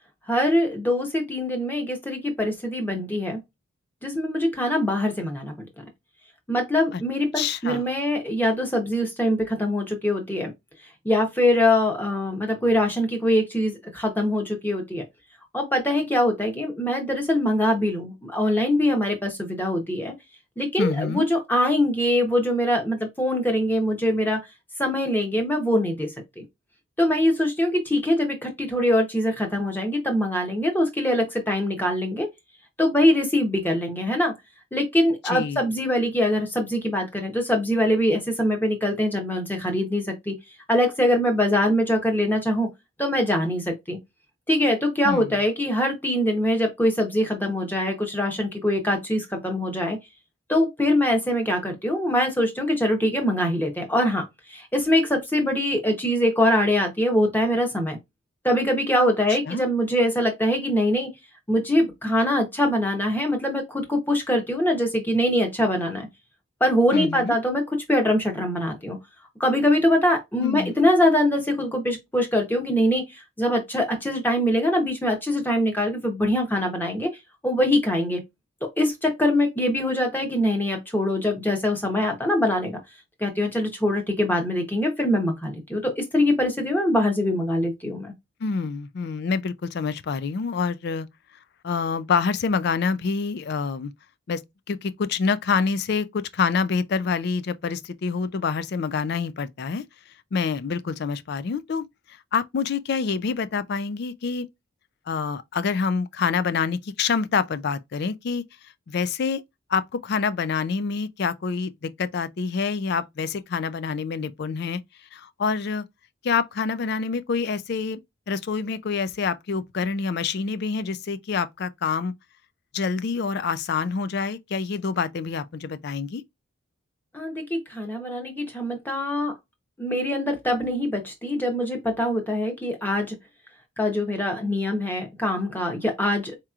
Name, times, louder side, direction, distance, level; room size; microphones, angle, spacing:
voice 1, 0.3-3.4 4.0-5.7 6.5-10.5 11.0-15.0 15.5-20.1 20.6-24.4 24.8-26.4 27.0-32.3 32.8-34.3 34.7-40.3 40.7-42.7 43.0-44.0 44.5-50.0 50.5-58.0 58.4-61.1 61.5-66.1 66.6-67.6 67.9-69.0 69.4-77.1 77.4-78.2 78.6-82.8 83.2-88.1 127.1-129.3 129.8-133.1 133.8-136.4, left 1 dB, 10° left, 0.9 m, -23 dB
voice 2, 7.4-7.8 20.8-21.3 35.2-35.7 45.0-45.3 59.5-59.6 66.9-67.3 70.4-70.8 88.4-91.1 91.6-93.9 94.3-94.4 94.7-99.8 100.3-104.5 105.1-108.4 108.9-109.4 109.7-114.8 115.1-115.8 116.2-118.0 118.3-122.1 122.7-126.2, left 5 dB, 50° left, 0.3 m, -26 dB
4.7 x 2.9 x 2.4 m
head